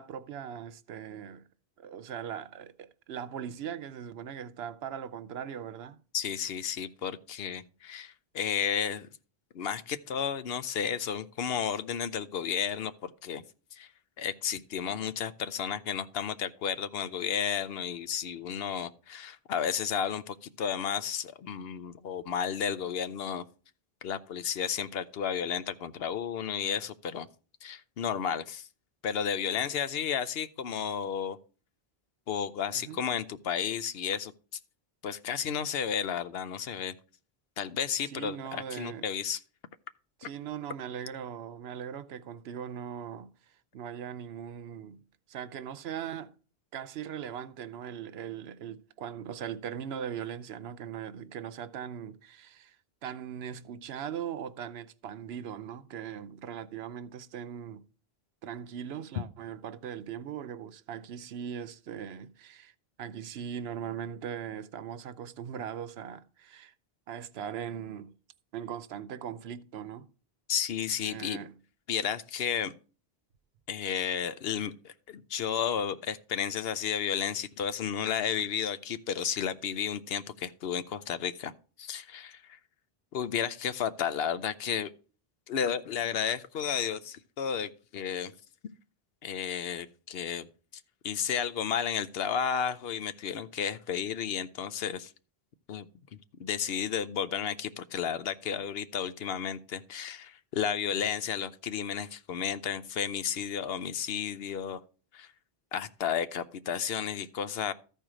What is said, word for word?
propia, este, o sea, la, la policía que se supone que está para lo contrario, ¿verdad? Sí, sí, sí, porque eh, más que todo, no sé, son como órdenes del gobierno, porque existimos muchas personas que no estamos de acuerdo con el gobierno y si uno a veces habla un poquito de más mm, o mal del gobierno, la policía siempre actúa violenta contra uno y eso, pero normal. Pero de violencia así, así como, o así Ujú. como en tu país y eso, pues casi no se ve, la verdad, no se ve. Tal vez sí, Sí, pero no, aquí nunca he de, visto. sí, no, no, me alegro, me alegro que contigo no, no haya ningún, o sea, que no sea casi relevante, ¿no? El, el, el, cuando, o sea, el término de violencia, ¿no? Que no, que no sea tan, tan escuchado o tan expandido, ¿no? Que relativamente estén tranquilos la mayor parte del tiempo, porque pues aquí sí, este, aquí sí normalmente estamos acostumbrados a, a estar en, en constante conflicto, ¿no? Sí, sí, y Eh, vieras que eh, l- yo experiencias así de violencia y todo eso no las he vivido aquí, pero sí las viví un tiempo que estuve en Costa Rica. Uy, vieras qué fatal, la verdad que le, le agradezco a Diosito de que, eh, que hice algo mal en el trabajo y me tuvieron que despedir y entonces eh, decidí de volverme aquí porque la verdad que ahorita últimamente la violencia, los crímenes que cometen, femicidio, homicidio, hasta decapitaciones y cosas.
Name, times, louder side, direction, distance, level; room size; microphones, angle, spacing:
voice 1, 0.0-1.4 1.8-6.0 32.7-33.0 38.0-39.1 40.2-43.3 43.7-45.0 45.3-46.3 46.7-52.8 53.0-57.8 58.4-66.7 67.1-68.1 68.5-70.1 71.0-71.5, right 8 dB, 85° right, 0.9 m, -40 dB
voice 2, 6.1-9.1 9.5-13.4 13.7-13.9 14.2-23.4 24.0-27.3 27.6-28.7 29.0-31.4 32.3-34.3 35.0-36.9 37.6-39.4 70.5-71.4 71.9-72.7 73.7-81.5 81.8-82.6 83.1-84.9 85.5-88.3 89.2-90.5 91.0-95.1 95.7-95.9 96.4-104.8 105.1-105.3 105.7-107.7, left 8 dB, 75° left, 0.9 m, -32 dB
13.5 x 4.6 x 4.9 m
omnidirectional pair, 1.0 m